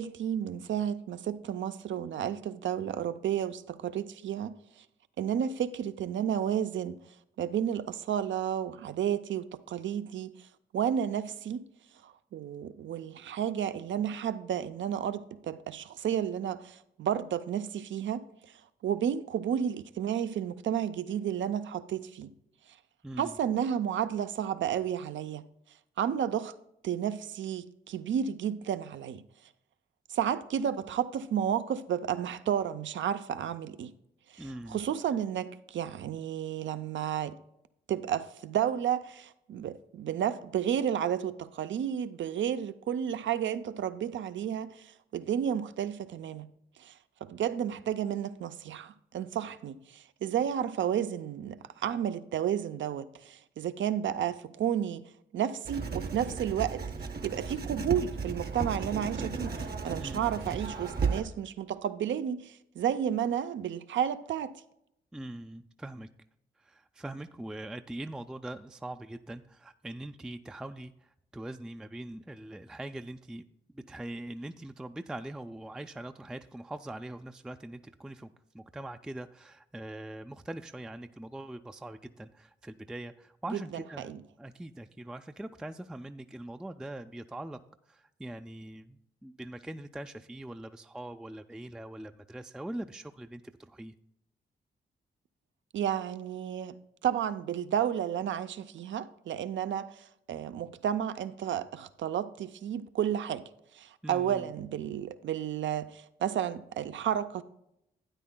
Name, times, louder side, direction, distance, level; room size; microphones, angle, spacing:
voice 1, 0.0-4.6 5.2-7.0 7.4-10.3 10.7-11.7 12.0-18.3 18.8-22.3 23.2-25.5 26.0-26.5 26.8-29.2 30.1-33.9 34.3-34.4 34.7-37.3 37.9-46.5 46.8-46.9 47.2-55.0 55.3-56.9 57.2-64.5 83.7-84.2 95.7-96.8 97.0-103.4 103.7-107.4, right 9 dB, 65° right, 0.5 m, -32 dB
voice 2, 23.0-23.4 34.4-34.8 60.0-60.3 65.1-66.1 66.6-73.4 73.7-87.6 87.9-93.9 104.0-104.5, right 1 dB, 5° right, 0.3 m, -42 dB
Writing, 55.7-61.2, right 4 dB, 50° right, 0.9 m, -34 dB
12.0 x 9.2 x 2.2 m
supercardioid pair, 50°, 21 cm